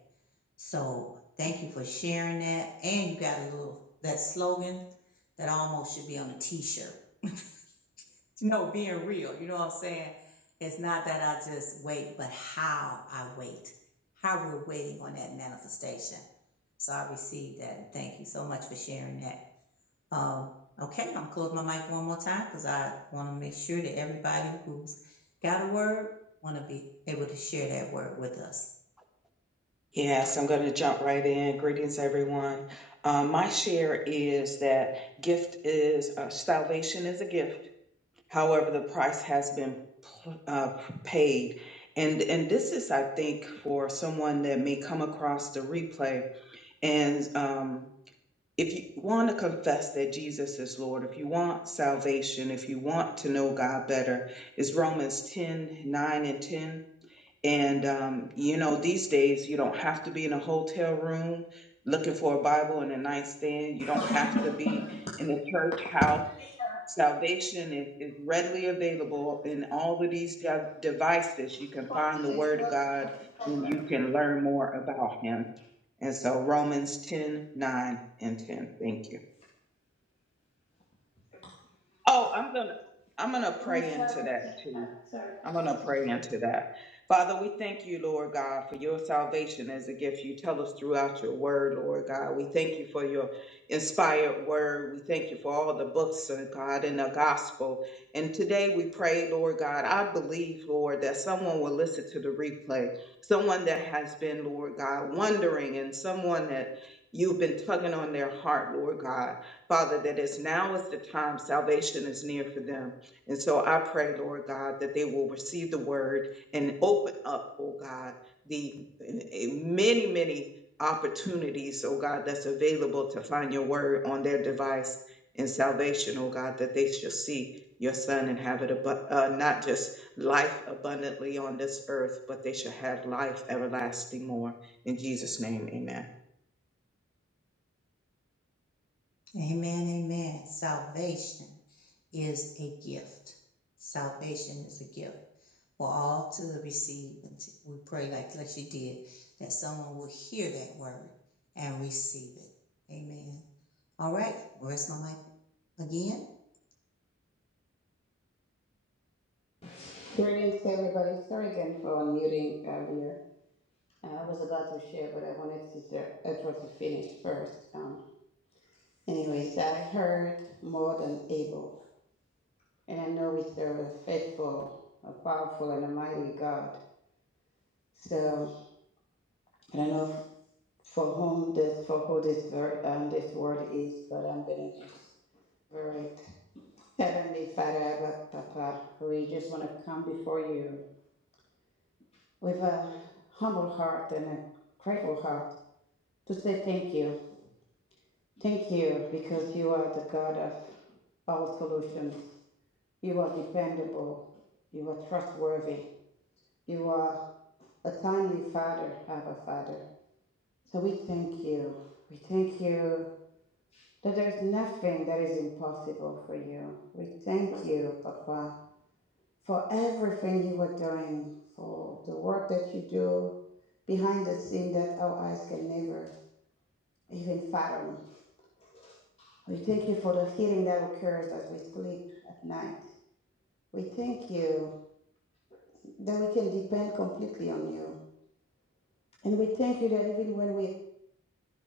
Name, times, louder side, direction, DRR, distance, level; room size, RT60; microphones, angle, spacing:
voice 1, 0.6-1.1 1.4-3.7 4.0-4.8 5.4-6.9 7.2-7.5 8.4-10.1 10.6-13.6 14.2-16.2 16.8-19.4 20.1-20.5 20.8-25.2 25.4-26.1 26.4-28.6 139.3-143.3 143.8-145.1 145.8-151.1 151.6-152.5 152.9-153.4 154.0-155.2 155.8-156.2, left 1 dB, 45° left, 3 dB, 2.2 m, -35 dB
voice 2, 29.9-37.6 38.3-47.9 48.6-56.8 57.4-64.8 65.2-66.2 67.0-73.1 73.5-75.5 76.0-79.2 82.0-82.7 83.2-84.9 85.4-102.9 103.3-112.9 113.3-118.1 118.5-120.5 120.8-124.9 125.4-127.5 127.8-134.5 134.9-136.1, equal, ahead, 3 dB, 2.0 m, -30 dB
voice 3, 63.8-65.2 66.4-66.8 71.9-73.1 73.4-73.7 81.4-81.5 83.6-85.7 159.6-163.2 164.0-168.0 169.1-171.8 172.9-174.8 175.0-176.8 178.0-178.6 179.7-180.2 180.8-185.1 185.7-186.3 187.0-190.8 192.4-194.4 194.8-195.5 196.3-197.4 198.4-200.8 201.3-202.3 203.0-204.2 204.7-205.8 206.7-207.3 207.8-209.9 210.7-211.9 212.2-213.1 213.7-218.5 219.5-223.4 223.9-226.2 227.1-228.2 228.7-232.7 233.7-234.7 236.0-238.0 239.2-240.7, left 1 dB, 30° left, -1 dB, 2.5 m, -32 dB
16.0 x 14.0 x 5.1 m, 0.70 s
head